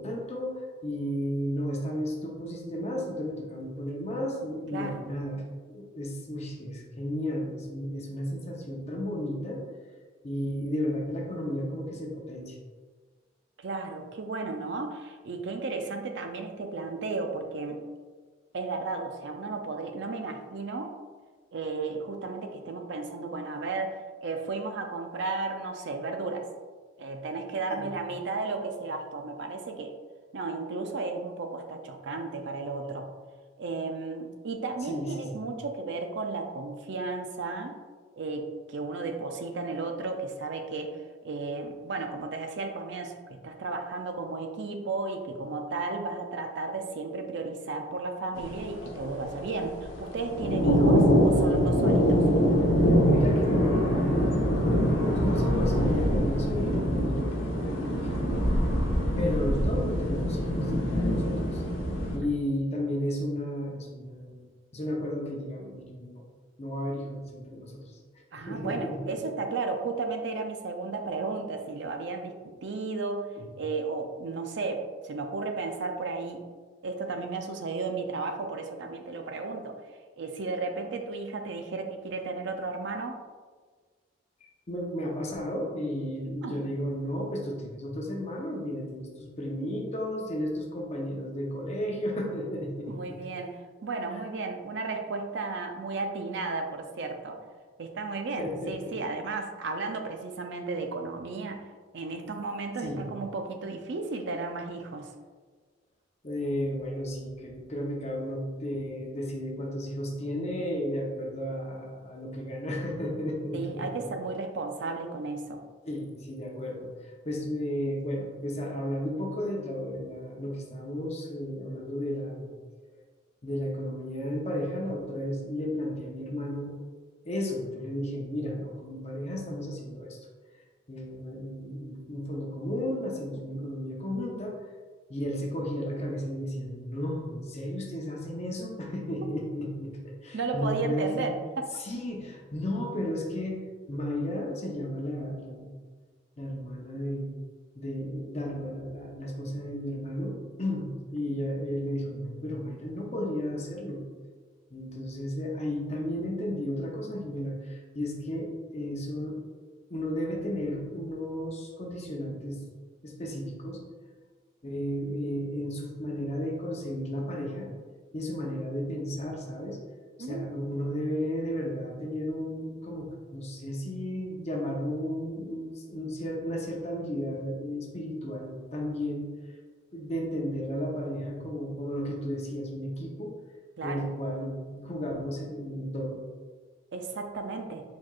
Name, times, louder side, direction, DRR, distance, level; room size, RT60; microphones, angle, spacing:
voice 1, 0.0-9.6 10.2-12.5 27.8-27.9 34.9-35.4 53.1-54.5 54.9-58.3 59.2-61.6 62.1-66.2 66.6-67.8 68.3-69.2 73.4-73.5 84.7-93.2 98.4-98.9 102.1-102.2 102.8-103.1 106.2-114.1 115.8-122.5 123.4-126.7 127.2-130.2 130.9-134.5 135.1-139.9 140.2-141.3 141.8-143.6 143.9-145.7 146.4-147.3 147.8-154.0 154.7-159.4 159.9-162.7 163.0-163.8 164.6-167.7 168.1-169.8 170.2-179.3 179.9-183.3 183.8-186.2, equal, 35° left, 0 dB, 0.7 m, -33 dB
voice 2, 13.6-17.8 18.5-20.9 21.5-26.5 27.0-29.9 30.3-33.1 33.6-37.8 38.1-41.0 41.2-52.2 68.3-72.3 72.6-76.4 76.8-79.8 80.2-83.2 86.4-86.6 92.8-97.4 97.8-101.7 101.9-105.1 113.5-115.6 133.5-133.7 140.3-141.7 170.2-170.4 183.8-184.0 186.9-187.8, right 3 dB, 65° right, 5 dB, 0.5 m, -34 dB
sound 1, 48.3-62.2, equal, 85° left, 1.0 m, -24 dB
4.5 x 4.4 x 2.4 m, 1.5 s
head